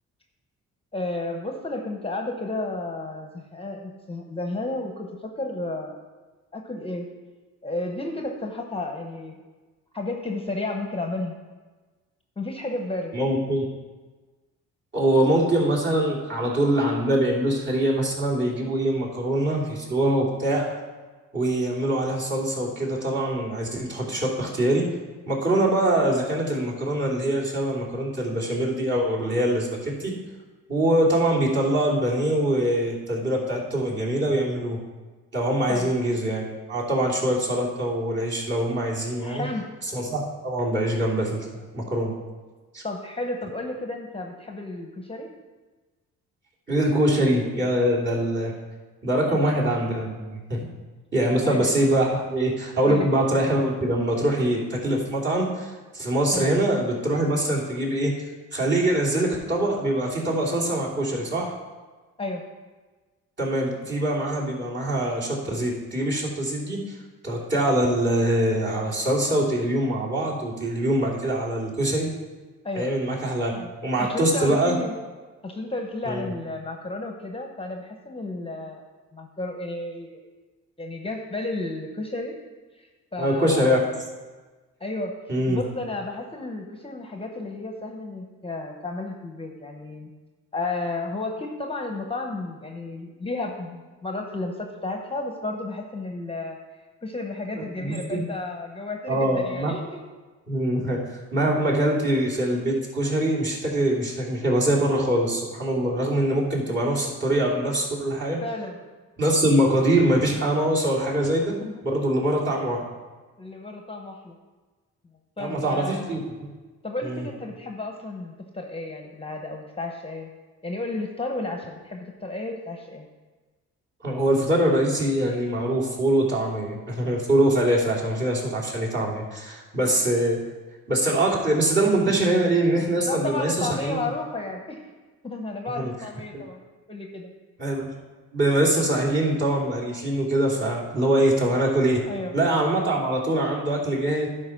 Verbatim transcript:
آه، بص انا كنت قاعده كده زهقانه زهقانه وكنت بفكر آه، اكل ايه. آه، اديني كده اقتراحات ع- يعني حاجات كده سريعه ممكن اعملها. مفيش حاجه في بالي. ممكن. هو ممكن مثلا على طول عندنا بيعملوه سريع، مثلا بيجيبوا ايه مكرونة يسلوها وبتاع، ويعملوا عليها صلصة وكده. طبعا عايزين تحط شطة اختياري. مكرونة بقى إذا كانت المكرونة اللي هي شبه مكرونة البشاميل دي أو اللي هي الاسباجيتي. وطبعا بيطلعوا البانيه والتتبيلة بتاعتهم الجميلة ويعملوه لو هم طب عايزين ينجزوا يعني. مع طبعا شوية سلطة والعيش لو هم عايزين يعني. حلو. بس أنصحك طبعا بعيش جنب المكرونة. طب حلو، طب قول لي كده، انت بتحب الكشري؟ الكشري يا ده ال... ده رقم واحد عندنا. يعني مثلا بس ايه بقى ايه اقول لك بقى طريقه حلوه. انت لما تروحي تاكلي في مطعم في مصر اه، هنا بتروحي مثلا تجيب ايه، خليه يجي ينزل لك الطبق، بيبقى فيه طبق صلصه مع الكشري صح؟ ايوه. تمام. في بقى معاها بيبقى معاها شطه زيت، تجيبي الشطه زيت دي تحطيها على ال- على الصلصه وتقليهم مع بعض وتقليهم بعد كده على الكشري. ايوه. هيعمل معاك احلى أكل. ومع اصل انت التوست قلت بقى. لي اصل انت قلت لي عن مم. المعكرونه وكده، فانا بحس ان المعكرونه يعني يعني جه في بالي الكشري. ف آه، الكشري يعني. ايوه. مم. بص انا بحس ان الكشري من الحاجات اللي هي سهله انك آه، تعملها في البيت يعني. آه هو اكيد طبعا المطاعم يعني ليها مرات اللمسات بتاعتها، بس برضو بحس ان الكشري من الحاجات الجميله، بصي. فانت جوعتني جدا اه. يعني. مم. مهما اكلت في البيت كشري مش هتاكل، مش مش هيبقى زي بره خالص. سبحان الله، رغم ان ممكن تبقى نفس الطريقه بنفس كل حاجه، فعلا. نفس المقادير، ما فيش حاجه ناقصه ولا حاجه زايده، برضه اللي بره طعمه احلى. اللي بره طعمه احلى. لا ما طب تعرفيش آه ليه. طب قولي كده، مم. انت بتحب اصلا تفطر ايه يعني بالعاده، او بتتعشى ايه؟ يعني قولي الفطار والعشاء، بتحب تفطر ايه وتتعشى ايه؟ هو الفطار الرئيسي يعني معروف فول وطعميه. فول وفلافل عشان في ناس ما تعرفش يعني إيه طعميه. بس بس الاكتر، بس ده المنتشر هنا ليه، ان احنا لا اصلا بنبقى طبعا لسه الطعميه صاحيين. معروفه يعني. انا بعرف الطعميه طبعا. قولي كده. بنبقى لسه صاحيين طبعا مقريفين وكده، فاللي هو ايه طب هناكل ايه؟ ايوه. لا على المطعم على طول عنده اكل جاهز.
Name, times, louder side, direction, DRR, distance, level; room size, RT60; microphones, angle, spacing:
voice 1, 0.9-6.0 6.5-7.1 7.6-9.4 9.9-11.4 12.4-13.1 35.7-35.9 39.2-39.7 42.8-45.3 49.3-49.5 51.4-51.7 52.8-53.1 56.3-56.5 62.2-62.4 72.6-72.9 73.5-73.7 74.0-74.9 75.4-78.8 79.1-80.2 80.8-82.4 82.7-83.8 84.8-85.2 85.5-90.1 90.5-96.6 97.0-100.0 108.4-108.8 111.6-111.8 113.4-114.4 115.4-116.1 116.8-120.3 120.6-123.1 133.1-134.8 135.2-136.6 136.9-137.3 142.1-142.4, left 2 dB, 20° left, 2 dB, 0.9 m, -32 dB
voice 2, 13.1-13.6 14.9-20.8 21.3-24.8 25.3-30.1 30.7-34.8 35.3-39.4 39.9-42.1 42.7-42.8 46.7-48.5 49.0-50.7 51.1-58.1 58.5-61.5 63.4-66.9 67.2-72.1 72.7-73.5 73.8-74.7 76.1-76.3 83.2-83.8 85.3-85.6 97.8-98.2 99.1-99.7 100.5-101.0 101.3-108.4 109.2-111.5 111.8-112.8 115.4-116.5 117.0-117.3 124.0-130.4 130.9-134.1 135.8-135.9 137.6-137.9 138.3-142.0 142.3-144.3, right 1 dB, 35° right, -5 dB, 3.0 m, -23 dB
11.0 x 4.7 x 5.9 m, 1.3 s
cardioid pair, 90°, 30 cm